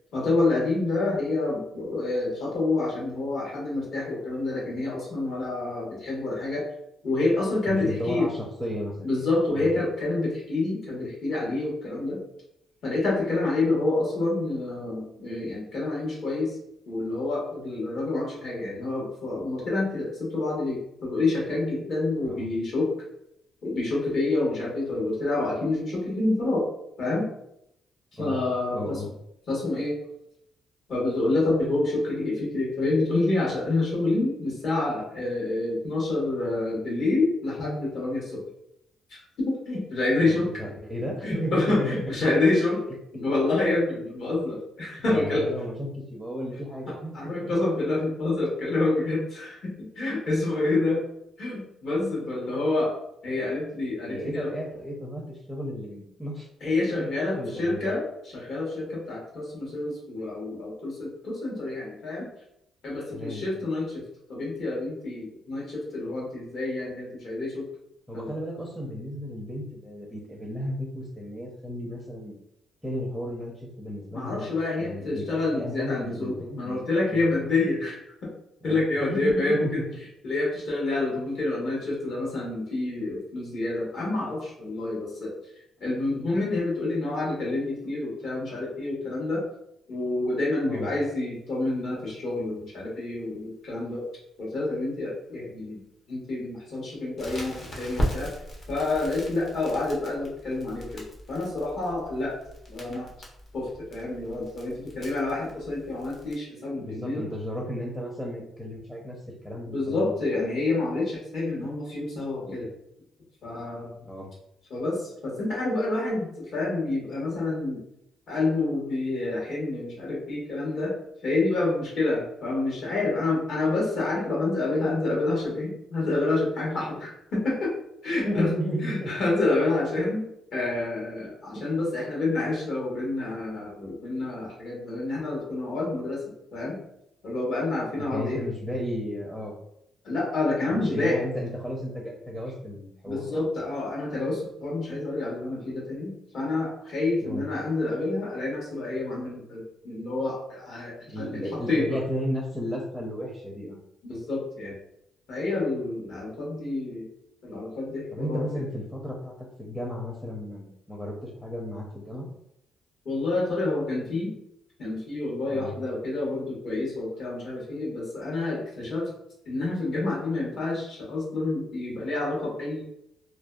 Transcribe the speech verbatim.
فاطمة القديم ده هي آه، خطبه عشان هو حد مرتاح والكلام ده، لكن هي اصلا ولا بتحبه ولا حاجه. وهي اصلا كانت مش بتدور على بتحكي. الشخصية مثلا. بالظبط، وهي مم. كانت كانت بتحكي لي كانت بتحكي لي عليه والكلام ده. فلقيتها بتتكلم عليه اللي هو اصلا آه، يعني بتتكلم عليه مش كويس، واللي هو الراجل ما عملش حاجه يعني. هو فقلت لها انت سبتوا بعض ليه؟ فبتقول لي شكاك جدا اه. وبيشك وبيشك فيا ومش عارف ايه. طيب قلت لها هو اكيد مش بيشك فيك من فراغ، فاهم؟ ف... اه. اه. فاسم... اه. فاسمه ايه؟ فبتقول لها طب هو بيشك لي فيك ليه؟ فهي بتقول لي عشان انا شغلي من الساعه آه، اتناشر بالليل لحد تمانية الصبح. مش عايزاه اه. يشك. لا، ايه ده؟ مش عايزاه يشك. والله يا ابني مش بهزر. لا، هو كده لو ما شكش يبقى هو اللي فيه حاجة. عارف قسما بالله مش بهزر، بكلمك بجد. اسمه ايه ده؟ بس فاللي هو هي قالت لي هي قالت ايه لي طبيعة ايه طبيعة الشغل اللي من اتناشر هي شغاله في ل تمانية؟ شركه شغاله في شركه بتاعت كاستمر سيرفيس او او كول سنتر يعني، فاهم؟ بس في تمام. الشيفت نايت شيفت. طب انت يا بنتي نايت شيفت اللي هو انت ازاي يعني انت مش عايزاه يشك؟ هو خلي بالك اصلا بالنسبة للبنت ده, ده بيتقابل لها ريكوست ان هي تخلي مثلا تلغي حوار النايت شيفت بالنسبة ما لها اعرفش بقى، هي يعني بيبقى في بتشتغل زياده عن ادفانتج اللزوم. للبنت ما انا دي. قلت لك هي ماديه. قلت اه. لك هي ماديه، فهي ممكن تلاقيها بتشتغل زياده عن اللزوم. ممكن يبقى النايت شيفت ده مثلا فيه فلوس زياده، انا ما اعرفش والله. بس المهم ان هي بتقول لي ان هو قاعد يكلمني كتير وبتاع ومش عارف ايه والكلام ده، ودايما بيبقى اه. عايز يطمن ان انا في الشغل ومش عارف ايه والكلام ده. قلت لها طب انت يعني انت ما حصلش بينكم اي موقف تاني وبتاع؟ فقالت لي لا، وقعدت بقى تتكلم عليه وكده. فانا الصراحه قلقت. انا خفت، فاهم؟ اللي هو طب انت بتتكلمي على واحد اصلا انت ما عملتيش حساب بالظبط، بالليل. انت جراك ان انت مثلا ما تتكلمش عليك نفس الكلام والكلام ده. بالظبط، يعني هي ما عملتش حساب ان هم في يوم سوا وكده. ف اه. فبس بس انت عارف بقى الواحد فاهم بيبقى مثلا قلبه بيحن مش عارف ايه الكلام ده. فهي دي بقى المشكله. فمش عارف انا انا بس عارف لو هنزل اقابلها هنزل اقابلها عشان ايه؟ هنزل اقابلها عشان حاجه واحده. هنزل اقابلها عشان آه عشان بس احنا بينا عشره وبينا وبينا حاجات ده، لان احنا كنا مع بعض في المدرسه، فاهم؟ اللي هو بقالنا عارفين على لكن بعض انت ايه. مش باقي. اه. لا ده كمان مش مش اللي هو باقي. انت انت خلاص انت جا- تجاوزت الحوار صح؟ بالظبط اه، انا تجاوزت الحوار، مش عايز ارجع للي انا فيه ده تاني. فانا خايف ان اه. انا انزل اقابلها الاقي نفسي بقى ايه يا معلم، اللي هو ع- ل- ل- اتحطيت بقى. رجعت تاني لنفس اللفة الوحشة دي. اه. بالظبط يعني. فهي العلاقات دي العلاقات دي طب انت حوارات مثلا يعني. في الفترة بتاعتك في الجامعة مثلا ما ما جربتش حاجة معاك في الجامعة؟ والله يا طارق هو كان فيه كان فيه والله اه. واحدة وكده برضه كويسة وبتاع مش عارف ايه. بس أنا اكتشفت إنها في الجامعة دي ما ينفعش أصلا يبقى ليها علاقة بأي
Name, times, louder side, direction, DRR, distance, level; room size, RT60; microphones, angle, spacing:
voice 1, 0.1-6.6 7.0-8.3 9.0-12.2 12.8-16.6 16.9-22.9 23.6-26.6 27.0-27.3 28.2-29.0 29.5-29.9 30.9-38.4 39.4-40.5 41.2-42.8 43.1-45.4 47.1-51.0 51.4-52.9 53.2-54.5 56.6-58.0 58.3-62.3 62.8-64.0 64.3-67.6 68.1-68.4 74.1-78.0 78.6-79.8 80.2-85.3 85.8-89.4 89.9-94.0 94.4-95.8 96.1-98.3 98.7-102.3 102.7-103.1 103.5-107.2 109.7-112.7 113.4-114.0 114.7-117.8 118.3-120.9 121.2-127.7 128.0-128.5 128.8-130.2 130.5-136.2 136.5-136.8 137.2-138.4 140.0-141.2 143.1-151.2 151.7-152.0 154.0-154.8 155.3-157.1 157.4-158.6 163.0-164.3 164.8-169.0 169.5-172.8, left 2 dB, 65° left, -4 dB, 1.1 m, -28 dB
voice 2, 7.7-9.1 9.5-9.7 22.2-22.4 28.2-28.4 28.7-29.1 40.3-42.0 44.9-47.5 54.1-56.5 56.9-58.0 63.1-63.4 68.1-72.4 72.8-74.4 74.8-77.3 78.6-79.9 90.7-90.9 106.8-109.2 109.4-110.0 114.0-114.3 128.2-129.1 131.5-131.7 138.0-139.6 140.7-143.4 147.2-147.5 151.1-153.8 158.1-159.3 159.6-162.3 165.5-165.7, equal, 5° left, -3 dB, 0.5 m, -34 dB
Crackle, 97.2-106.3, equal, 50° left, 0.7 m, -37 dB
2.5 x 2.2 x 2.3 m, 0.78 s
cardioid pair, 90°, 0 cm